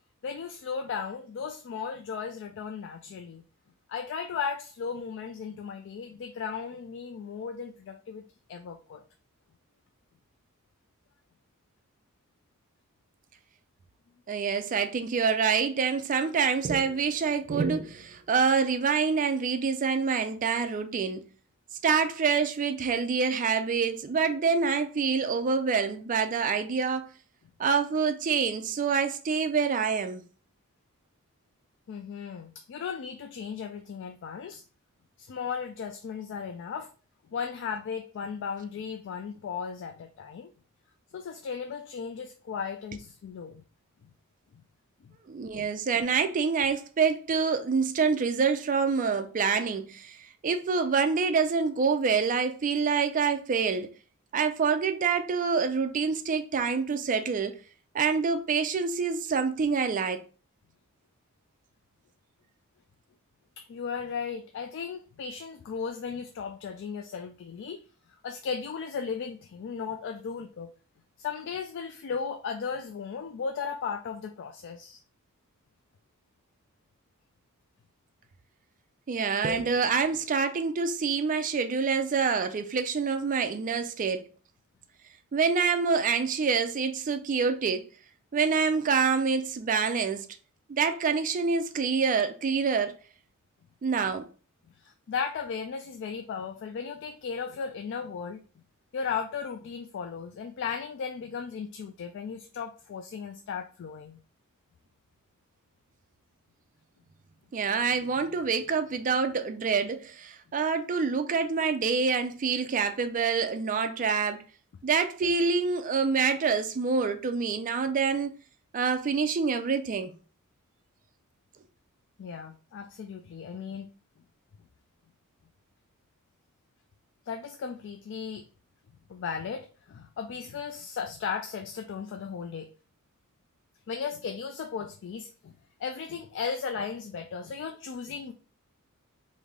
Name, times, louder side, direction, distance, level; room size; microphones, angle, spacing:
voice 1, 0.2-3.4 3.9-9.0 31.9-34.6 35.2-36.9 37.3-40.5 41.1-43.6 44.0-44.1 44.5-44.6 45.0-45.2 45.5-45.7 63.6-67.9 68.2-70.7 71.2-75.0 94.7-98.4 98.9-104.2 122.2-123.9 127.3-128.5 129.1-132.7 133.9-138.3, left 6 dB, 55° left, 0.3 m, -36 dB
voice 2, 14.3-21.3 21.8-27.1 27.6-30.2 45.3-53.9 54.3-57.6 57.9-60.2 79.1-84.3 85.3-87.9 88.3-90.3 90.7-92.9 93.8-94.3 107.5-114.4 114.8-118.3 118.7-120.1, right 5 dB, 35° right, 0.4 m, -26 dB
3.3 x 2.6 x 3.6 m
head